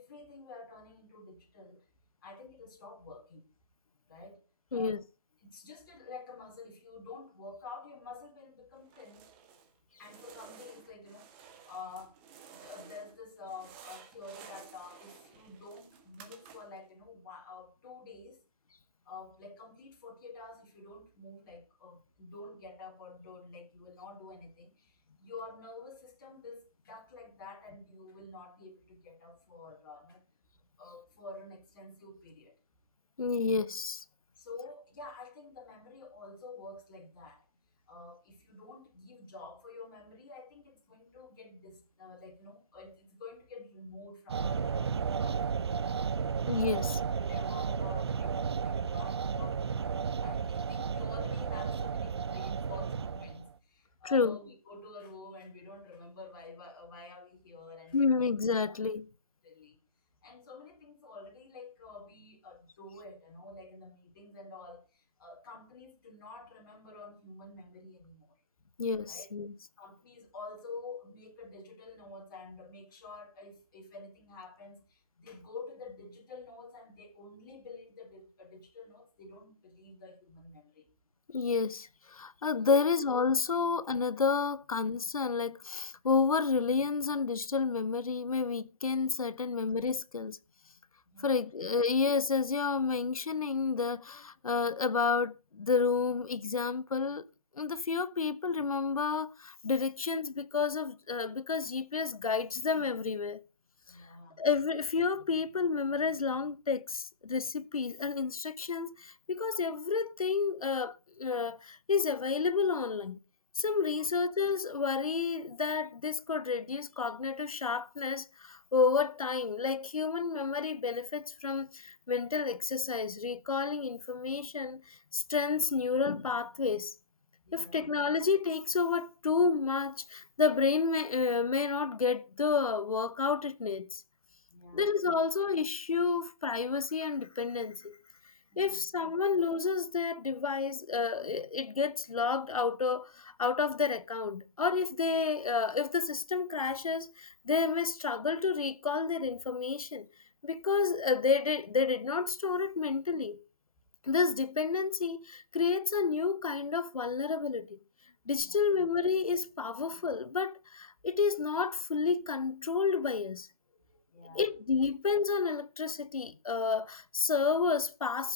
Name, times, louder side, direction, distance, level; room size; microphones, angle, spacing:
voice 1, 0.0-1.8 2.2-3.5 4.1-4.4 4.7-5.0 5.4-9.2 10.0-12.2 12.5-18.4 19.1-30.2 30.8-32.5 34.4-37.4 37.9-45.9 46.7-58.3 58.7-58.8 59.4-59.8 60.2-68.3 69.1-69.3 69.8-80.8 82.5-82.8 89.4-89.5 91.1-91.5 103.9-104.4 127.5-127.9 134.5-134.9 138.5-138.8 158.4-158.6 163.7-164.5, left 3 dB, 35° left, 3.8 m, -49 dB
voice 2, 4.7-5.0 33.2-34.0 46.5-46.9 54.1-54.4 57.9-59.1 68.8-69.5 81.3-90.4 91.2-97.2 97.6-103.4 104.4-113.2 113.6-126.9 127.5-134.0 134.7-138.0 138.6-150.1 150.4-153.4 154.0-157.8 158.3-163.5 164.3-168.3, left 5 dB, 65° left, 1.0 m, -30 dB
sound 1, 8.8-9.7 10.0-13.2 13.4-16.9, right 7 dB, 15° right, 1.5 m, -54 dB
sound 2, 44.3-53.5, right 6 dB, 40° right, 0.6 m, -33 dB
14.5 x 7.4 x 5.0 m
figure-of-eight pair, 155°, 20 cm